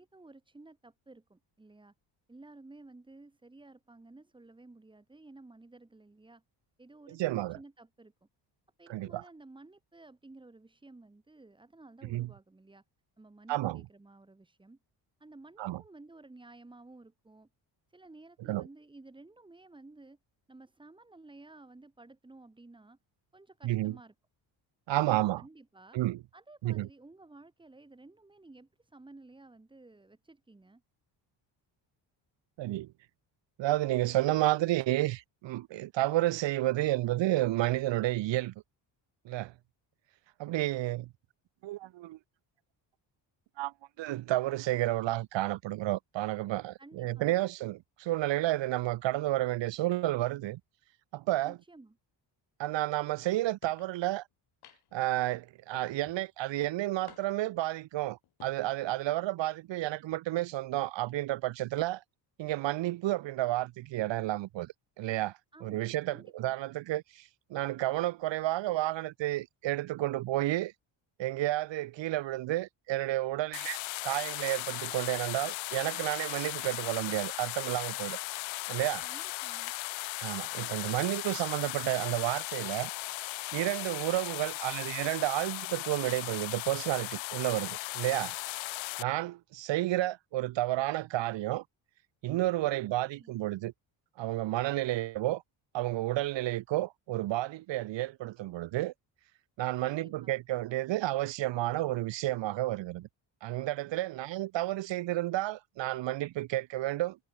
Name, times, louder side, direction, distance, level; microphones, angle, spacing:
voice 1, 0.0-1.9 2.3-6.4 6.8-8.1 8.8-12.8 13.2-14.8 15.2-17.5 17.9-20.2 20.5-23.0 23.3-24.1 25.0-26.0 26.3-30.8 46.8-47.5 51.4-52.0 65.5-66.6 79.0-79.7 93.2-93.4 99.8-100.3, right 2 dB, 10° right, 5.3 m, -54 dB
voice 2, 7.1-7.6 8.9-9.2 12.1-12.3 13.5-13.8 15.6-15.8 18.5-18.6 23.6-23.9 24.9-25.4 25.9-26.2 26.6-26.9 32.6-32.9 33.6-38.5 39.2-39.5 40.4-41.1 41.6-42.2 43.6-43.7 44.0-50.6 51.1-51.6 52.6-54.2 54.9-62.0 62.4-65.3 65.6-67.0 67.5-70.7 71.2-78.2 78.7-79.0 80.2-82.9 83.5-88.3 89.0-91.6 92.2-93.7 94.2-95.4 95.7-98.9 99.6-103.1 103.4-107.2, right 16 dB, 70° right, 1.3 m, -31 dB
sound 1, 53.6-53.9 54.6-55.0 55.7-56.2 57.1-57.5 58.2-58.5, left 11 dB, 55° left, 7.4 m, -55 dB
sound 2, 73.5-89.0, left 19 dB, 80° left, 0.8 m, -37 dB
cardioid pair, 175°, 46 cm